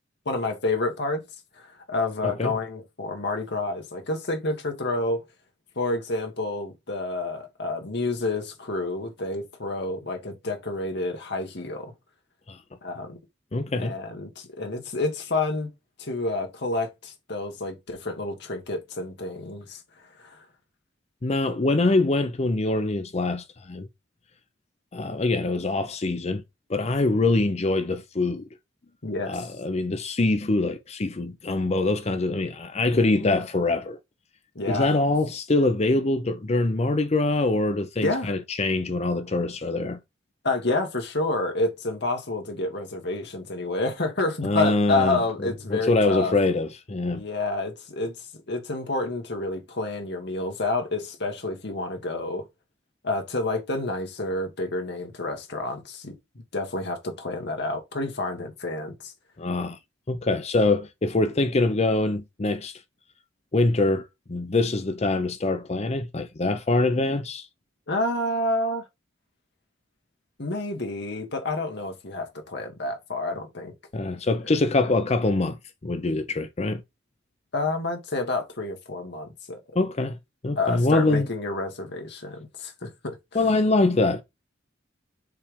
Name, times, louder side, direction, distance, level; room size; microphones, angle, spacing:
voice 1, 0.2-1.2 1.6-5.2 5.7-11.9 12.8-13.2 13.8-15.7 16.0-19.8 20.2-20.4 29.0-29.5 32.9-33.4 34.5-34.9 38.0-38.3 40.4-46.3 47.1-52.4 53.0-56.1 56.5-59.1 67.9-68.8 70.4-73.7 77.5-79.6 80.5-83.2, left 2 dB, 60° left, 1.5 m, -29 dB
voice 2, 13.5-13.9 21.2-23.9 24.9-26.4 26.7-28.4 29.3-34.0 34.6-40.0 44.4-47.2 59.4-59.8 60.1-62.8 63.5-67.5 73.9-75.6 75.8-76.8 79.8-80.2 80.4-81.3 83.3-84.2, left 2 dB, 35° left, 0.6 m, -24 dB
5.6 x 3.4 x 5.1 m
head